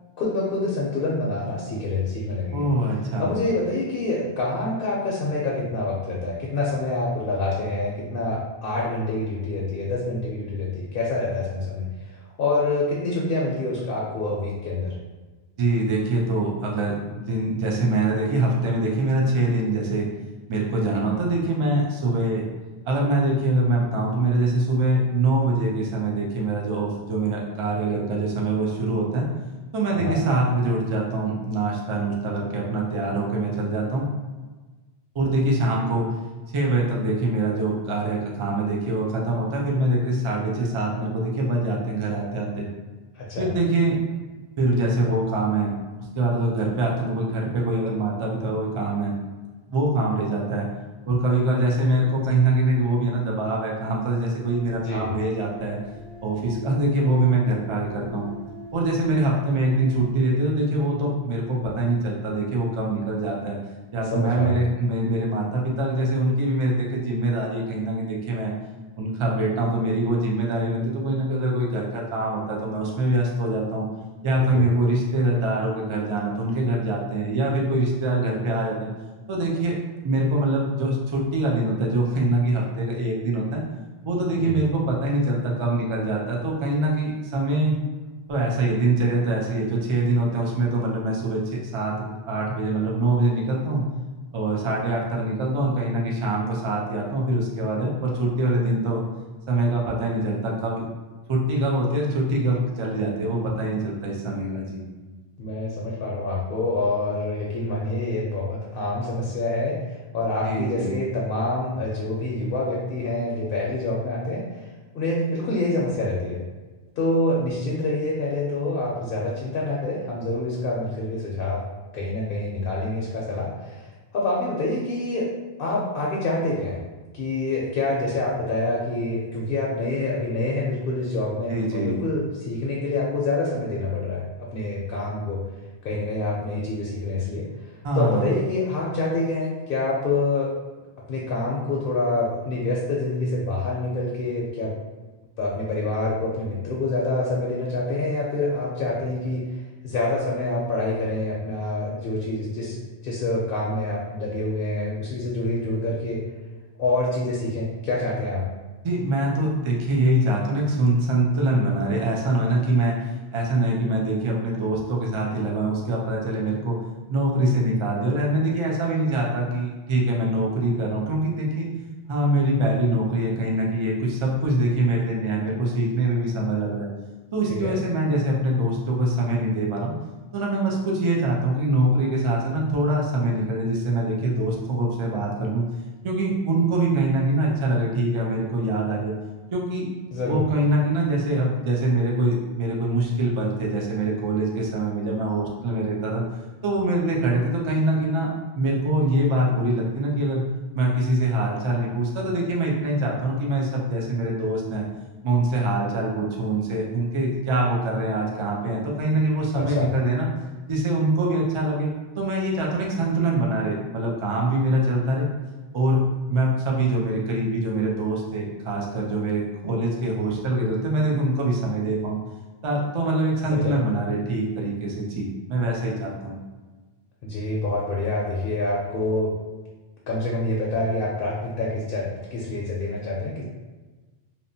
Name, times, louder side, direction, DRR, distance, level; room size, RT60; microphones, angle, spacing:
voice 1, 0.2-2.7 3.2-11.8 12.1-14.9 29.9-30.2 43.1-43.5 54.8-55.1 64.1-64.6 74.3-74.6 84.4-84.5 105.4-114.4 114.9-116.4 117.0-121.6 121.9-123.9 124.1-125.3 125.6-126.8 127.1-135.4 135.8-140.5 141.1-144.7 145.4-149.6 149.8-156.2 156.8-158.4 177.5-177.7 190.1-190.4 209.5-209.9 223.5-223.7 227.2-229.3 230.1-233.4, left 2 dB, 65° left, -4 dB, 0.7 m, -26 dB
voice 2, 2.5-3.3 15.6-20.0 20.5-22.4 22.8-29.3 29.7-34.1 35.1-36.1 36.5-42.7 43.4-43.9 44.6-45.7 46.0-49.1 49.7-50.7 51.1-55.8 56.2-58.3 58.7-63.6 63.9-68.5 69.0-73.9 74.2-78.9 79.3-79.7 80.0-83.6 84.0-87.8 88.3-93.8 94.3-99.0 99.5-100.8 101.3-104.9 110.4-110.9 131.5-132.0 137.8-138.3 158.8-163.0 163.3-166.8 167.1-171.7 172.1-176.9 177.3-179.9 180.3-185.7 186.0-189.1 189.5-189.9 190.3-196.2 196.6-198.3 198.5-200.4 200.7-204.8 205.2-210.3 210.7-211.9 212.2-215.3 215.7-216.0 216.3-222.2 222.6-226.4, right 2 dB, 45° right, -2 dB, 0.4 m, -24 dB
sound 1, 54.4-60.1, equal, 70° right, 1.0 m, -42 dB
2.9 x 2.1 x 2.6 m, 1.3 s
omnidirectional pair, 1.1 m